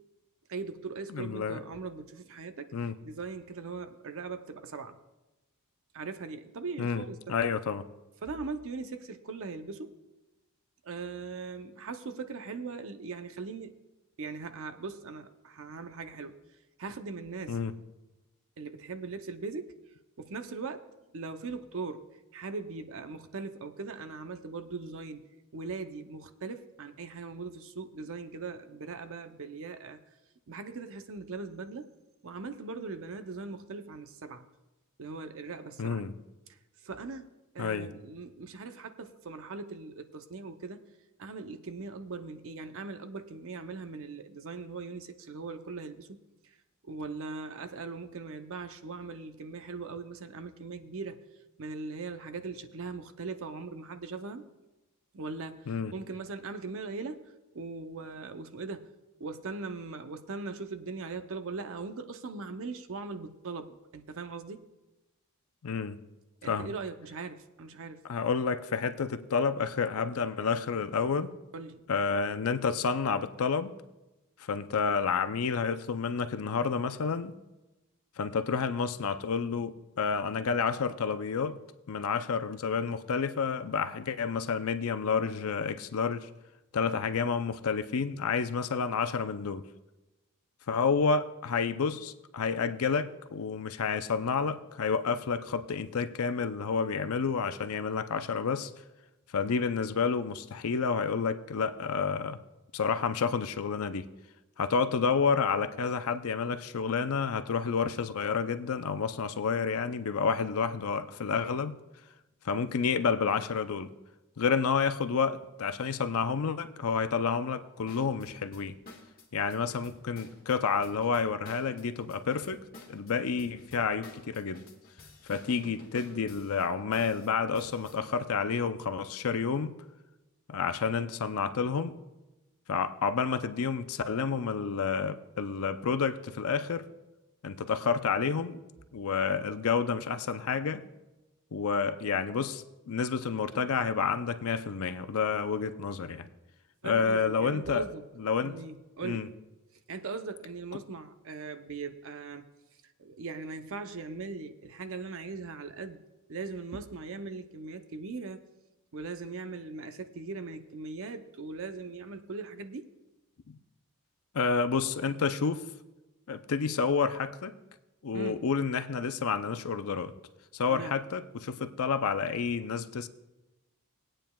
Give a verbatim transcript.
اي دكتور اي سكراب انت ال- عمرك بتشوفه في حياتك، مم. ديزاين كده اللي هو الرقبه بتبقى سبعه، عارفها دي طبيعي خالص مم. ده. ايوه طبعا. فانا عملت يونيسكس الكل هيلبسه. أم، حاسه فكره حلوه يعني. خليني يعني ه- ه- بص انا هعمل حاجه حلوه، هخدم الناس مم. اللي بتحب اللبس البيزك، وفي نفس الوقت لو في دكتور حابب يبقى مختلف او كده، انا عملت برضو ديزاين ولادي مختلف عن اي حاجه موجوده في السوق، ديزاين كده برقبه بالياقه بحاجه كده تحس انك لابس بدله. وعملت برضو للبنات ديزاين مختلف عن السبعه، اللي هو الرقبه السبعه. مم. فانا آه، ايوه. م- مش عارف حتى في مرحله ال- التصنيع وكده اعمل الكميه اكبر من ايه، يعني اعمل اكبر كميه اعملها من الديزاين اللي هو يونيسكس اللي هو الكل هيلبسه، ولا اتقل وممكن ما يتباعش واعمل كميه حلوه قوي، مثلا اعمل كميه كبيره من اللي هي الحاجات اللي شكلها مختلفه وعمر ما حد شافها، ولا مم. ممكن مثلا اعمل كميه قليله و... واسمه ايه ده، واستنى م... واستنى اشوف الدنيا عليها الطلب ولا لا، او ممكن اصلا ما اعملش واعمل بالطلب. انت فاهم قصدي؟ مم. انت ايه فاهم. رايك؟ مش عارف، انا مش عارف. هقول لك في حتة الطلب، أخر هبدأ من الآخر الأول. قول لي. آه إن أنت تصنع بالطلب. فأنت العميل هيطلب منك النهاردة مثلا، فأنت تروح المصنع تقول له آه أنا جالي عشر طلبيات من عشر زبائن مختلفة بأحجام مثلا ميديوم لارج إكس لارج، تلات أحجام مختلفين، عايز مثلا عشرة من دول. فهو هيبص هيأجلك ومش هيصنع لك، هيوقف لك خط إنتاج كامل اللي هو بيعمله عشان يعمل لك عشرة بس. فدي بالنسبة له مستحيلة، وهيقول لك لا، آه، بصراحة مش هاخد الشغلانة دي. هتقعد تدور على كذا حد يعمل لك الشغلانة، هتروح لورشة صغيرة جدا أو مصنع صغير، يعني بيبقى واحد لوحده في الأغلب، فممكن يقبل بالعشرة دول. غير ان هو ياخد وقت عشان يصنعهم لك، هو هيطلعهم لك كلهم مش حلوين. يعني مثلا ممكن قطعة اللي هو هيوريها لك دي تبقى بيرفكت، الباقي فيها عيوب كتيرة جدا. فتيجي تدي العمال بعد اصلا ما اتأخرت عليهم خمستاشر يوم عشان انت صنعت لهم، فعقبال ما تديهم تسلمهم البرودكت في الاخر انت اتأخرت عليهم، والجودة مش احسن حاجة. ويعني بص، نسبة المرتجع هيبقى عندك مية في المية، وده وجهة نظر يعني. فاهم أه قصدك، لو يعني انت انت قصدك لو انت اني قول لي، مم. يعني انت قصدك ان المصنع آه، بيبقى يعني ما ينفعش يعمل لي الحاجة اللي أنا عايزها على قد، لازم المصنع يعمل لي كميات كبيرة، ولازم يعمل مقاسات كتيرة من الكميات، ولازم يعمل كل الحاجات دي. أه بص انت شوف، ابتدي صور حاجتك امم. وقول ان احنا لسه ما عندناش اوردرات. صور تمام. حاجتك وشوف الطلب على ايه، الناس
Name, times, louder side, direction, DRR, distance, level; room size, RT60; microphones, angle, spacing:
voice 1, 0.5-5.0 5.9-7.4 8.2-10.0 10.8-13.8 14.2-16.4 16.8-17.6 18.6-19.7 20.2-20.9 21.1-22.0 22.3-30.0 30.5-31.9 32.2-34.5 35.0-36.1 36.8-37.3 37.5-40.9 41.2-46.6 46.8-51.2 51.6-54.5 55.1-58.9 59.2-64.7 66.4-68.0 71.5-71.9 146.8-148.1 148.4-149.3 149.9-152.5 153.0-156.0 156.3-158.4 158.9-162.9 168.1-168.5 170.7-171.0, right 4 dB, 65° right, 9 dB, 0.6 m, -40 dB
voice 2, 1.1-1.6 2.7-2.9 6.8-7.8 17.5-17.7 35.8-36.1 37.6-37.9 55.7-55.9 65.6-66.0 66.4-66.7 68.0-71.3 71.9-73.7 74.5-77.3 78.2-81.6 81.9-86.3 86.7-89.7 90.7-98.7 99.3-102.4 102.7-104.1 104.6-111.7 112.4-113.9 114.4-118.7 119.3-122.6 122.9-124.6 125.2-129.7 130.5-131.9 132.7-136.9 137.4-138.6 138.9-140.8 141.5-146.3 146.8-147.8 148.2-148.6 149.0-149.3 163.5-163.6 164.3-165.7 166.3-167.5 168.0-170.1 170.5-173.1, left 5 dB, 70° left, 10 dB, 0.5 m, -29 dB
sound 1, 117.9-128.0, left 2 dB, 40° left, 1.6 m, -52 dB
20.0 x 8.9 x 2.3 m, 1.0 s
head